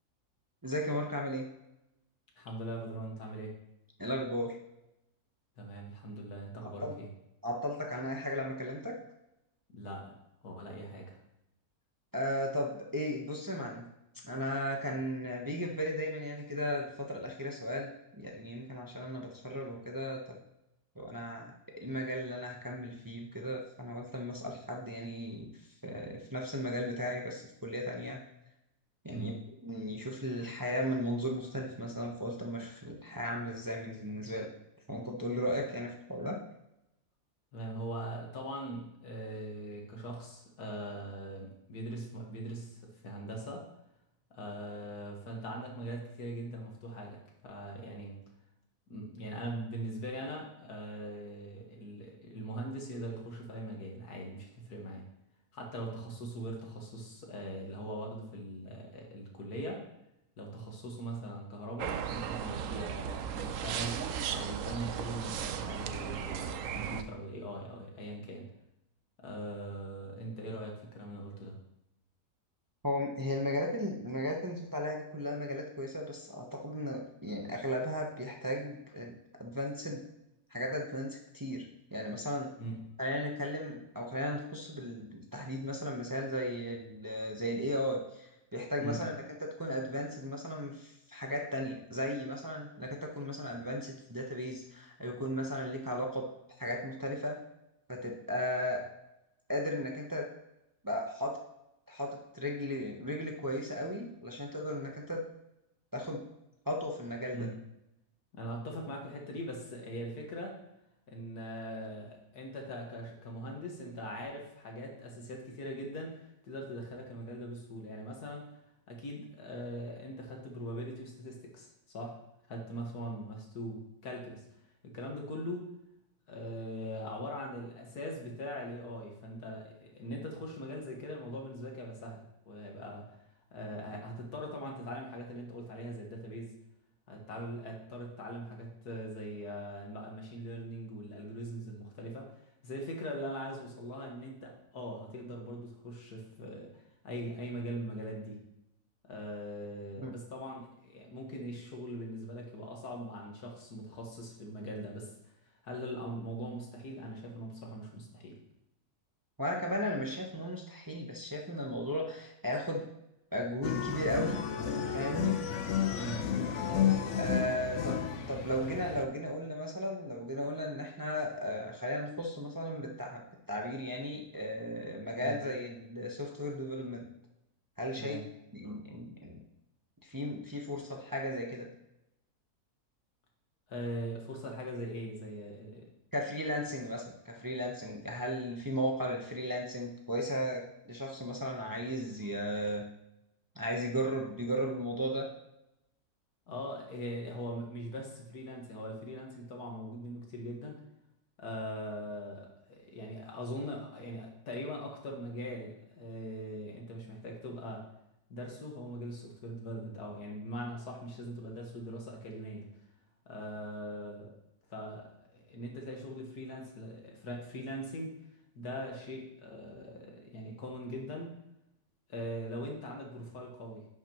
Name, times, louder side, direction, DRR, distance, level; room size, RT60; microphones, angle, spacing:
voice 1, 0.6-1.5 4.0-4.6 6.6-6.9 7.4-9.0 12.1-13.9 14.2-20.2 21.0-25.5 25.8-28.2 29.0-29.3 29.6-34.5 34.9-36.4 72.8-79.1 79.4-80.0 80.5-81.6 81.9-82.5 83.0-96.3 96.6-97.4 97.9-98.8 99.5-100.3 100.8-101.4 101.9-105.2 105.9-106.2 106.7-107.5 150.0-150.1 159.4-162.9 163.3-164.4 164.9-165.4 167.2-168.0 168.3-177.1 177.8-178.2 178.5-179.4 180.0-181.7 186.1-192.9 193.6-195.3, equal, 20° right, 0 dB, 0.6 m, -35 dB
voice 2, 2.4-3.5 5.6-7.1 9.7-10.1 10.4-11.2 29.1-29.3 37.5-43.6 44.3-48.2 48.9-55.0 55.5-59.8 60.4-68.5 69.2-71.6 82.6-82.8 88.8-89.0 107.3-107.5 108.3-110.6 111.1-118.4 118.9-121.7 121.9-122.2 122.5-124.4 124.8-125.7 126.3-133.1 133.5-136.5 137.1-142.3 142.6-148.4 149.0-155.3 155.6-158.3 165.9-166.2 175.2-175.4 178.0-178.2 183.7-185.8 196.5-200.8 201.4-207.8 208.3-212.7 213.3-214.3 214.7-218.2 218.6-221.3 222.1-223.9, equal, 80° left, 0 dB, 2.1 m, -41 dB
sound 1, 61.8-67.0, right 8 dB, 70° right, 0.8 m, -36 dB
sound 2, 163.6-169.0, left 8 dB, 60° left, 0.8 m, -32 dB
11.0 x 5.9 x 3.0 m, 0.85 s
omnidirectional pair, 1.7 m